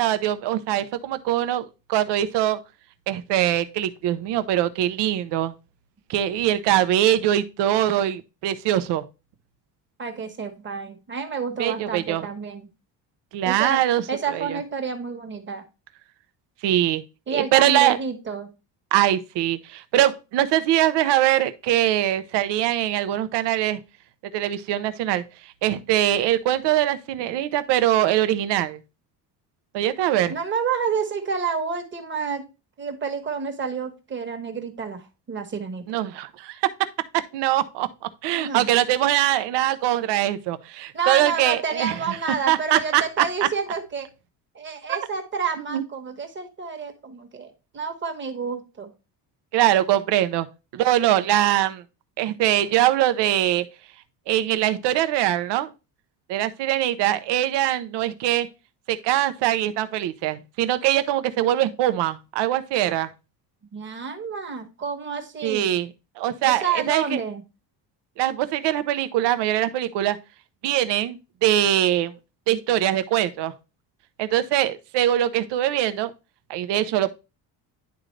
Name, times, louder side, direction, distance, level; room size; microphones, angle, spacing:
voice 1, 0.0-2.6 3.1-5.5 6.1-9.0 11.6-12.3 13.3-14.0 14.3-14.6 16.6-17.0 17.3-18.0 18.9-23.8 24.3-25.2 25.6-28.8 29.7-30.3 35.9-36.6 37.1-37.9 38.2-42.2 42.5-43.3 44.9-45.0 45.7-45.8 49.5-50.5 50.7-51.8 52.2-53.6 54.3-55.7 56.3-58.5 58.9-63.1 65.4-65.9 66.2-67.2 68.2-70.2 70.6-72.1 72.5-73.5 74.2-76.1 76.5-77.1, right 13 dB, 75° right, 0.8 m, -22 dB
voice 2, 10.0-12.7 13.4-15.6 17.3-18.5 30.3-32.4 32.8-35.0 35.3-35.8 38.3-38.7 40.9-44.1 44.5-48.9 63.7-65.7 66.4-67.4, right 5 dB, 25° right, 1.3 m, -29 dB
10.5 x 3.8 x 3.2 m
cardioid pair, 160°, 42 cm